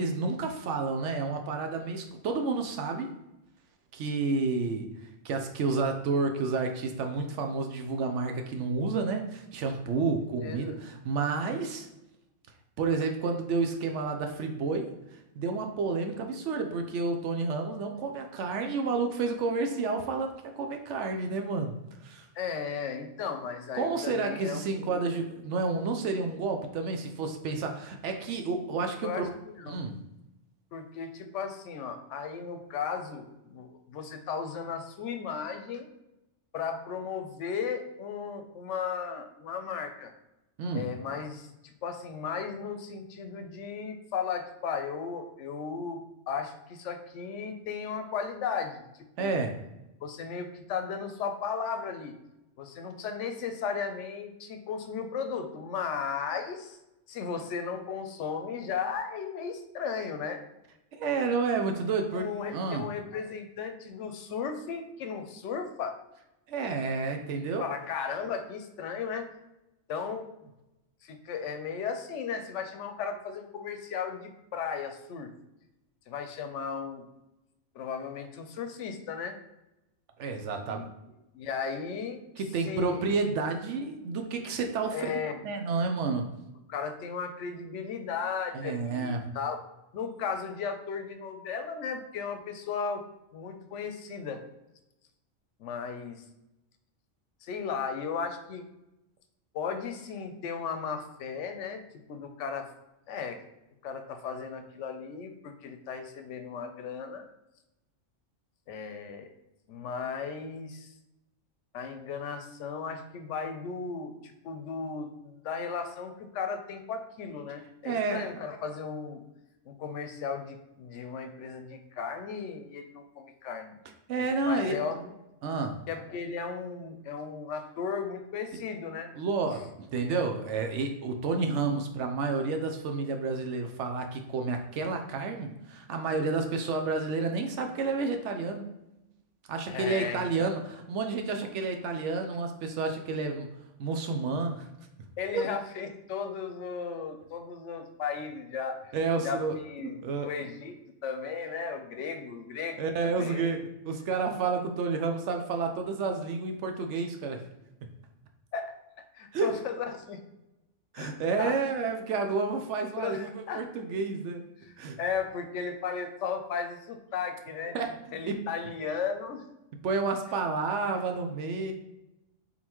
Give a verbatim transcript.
Eles nunca falam, né? É uma parada meio... Todo mundo sabe que, que, as, que os atores, que os artistas muito famosos divulgam a marca que não usa, né? Shampoo, comida. É. Mas, por exemplo, quando deu o esquema lá da Friboi, deu uma polêmica absurda, porque o Tony Ramos não come a carne e o maluco fez o comercial falando que ia comer carne, né, mano? É, então, mas aí... Como será que isso se enquadra... Não, é um, não seria um golpe também, se fosse pensar... É que eu, eu acho que... Eu o acho pro... que não. Hum. Porque, tipo assim, ó, aí no caso, você tá usando a sua imagem para promover um, uma, uma marca. Hum. É, mas, tipo assim, mais no sentido de falar, tipo, ah, eu, eu acho que isso aqui tem uma qualidade. Tipo, é. Você meio que tá dando sua palavra ali. Você não precisa necessariamente consumir o produto, mas se você não consome, já é meio estranho, né? É, não é muito doido? Por... Um, ah. um representante do surf que não surfa. É, entendeu? Fala, caramba, que estranho, né? Então, fica, é meio assim, né? Você vai chamar um cara para fazer um comercial de praia, surf. Você vai chamar um, provavelmente um surfista, né? Exatamente. E aí... Que tem se... propriedade do que, que você tá oferecendo, é, não é, mano? O cara tem uma credibilidade é. e tal. No caso de ator de novela, né? Porque é uma pessoa muito conhecida. Mas, sei lá, eu acho que pode sim ter uma má fé, né? Tipo, do cara... É, o cara tá fazendo aquilo ali porque ele tá recebendo uma grana. É... Mas a enganação acho que vai do tipo do, da relação que o cara tem com aquilo, né? É, é estranho o cara fazer um, um comercial de, de uma empresa de carne e ele não come carne. É, não, Mas é, é óbvio ah. que é porque ele é um, é um ator muito conhecido, né? Lô, entendeu? É, e, o Tony Ramos, para a maioria das famílias brasileiras falar que come aquela carne, a maioria das pessoas brasileiras nem sabe que ele é vegetariano. Acha que é. ele é italiano, um monte de gente acha que ele é italiano, umas pessoas acham que ele é muçulmano. Ele já fez todos, o, todos os países, já, é, já sou... fez é. o Egito também, né? O grego, o grego. É, os gregos. Os caras falam que o Tony Ramos sabe falar todas as línguas em português, cara. Todas as línguas. É, é, porque a Globo faz uma língua em português, né? É, porque ele faz, só faz o sotaque, né? Ele é italiano. Põe umas palavras no meio.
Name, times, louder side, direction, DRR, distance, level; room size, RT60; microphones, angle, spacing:
voice 1, 0.0-3.1 3.9-4.9 5.2-11.9 12.8-21.7 22.0-22.3 23.7-29.3 29.7-30.0 40.6-40.9 49.2-49.5 60.9-62.9 66.5-67.7 80.2-80.9 82.4-85.1 85.4-86.3 88.5-89.4 117.8-118.3 124.1-124.8 125.4-125.8 129.1-138.7 139.5-143.5 143.8-144.7 145.3-145.5 148.9-149.6 149.8-150.3 152.8-157.5 159.3-159.5 160.9-164.4 164.8-165.0 167.7-167.9 168.3-168.5 169.8-171.7, right 4 dB, 70° right, 5 dB, 0.9 m, -30 dB
voice 2, 10.4-10.8 22.4-25.1 29.0-29.3 29.6-29.8 30.7-35.9 36.5-40.1 40.7-48.8 49.2-49.4 50.0-52.1 52.6-56.8 57.1-60.4 62.1-66.0 67.6-69.3 69.9-70.3 71.0-75.3 76.1-77.0 77.7-79.4 80.6-80.9 81.3-82.2 82.7-83.0 84.9-85.4 86.7-89.6 89.9-93.0 93.3-94.4 95.6-96.3 97.4-98.6 99.5-101.8 102.1-102.7 103.1-103.4 103.8-107.3 108.7-109.3 109.7-110.9 111.7-119.2 119.7-123.8 124.2-125.1 125.9-129.1 139.7-140.5 145.2-148.9 149.2-153.5 158.5-158.7 159.1-160.2 161.0-161.6 163.0-163.6 165.0-167.8 168.1-169.4 170.9-171.0, left 6 dB, 75° left, 7 dB, 0.9 m, -35 dB
4.0 x 3.7 x 3.0 m, 0.92 s
omnidirectional pair, 1.3 m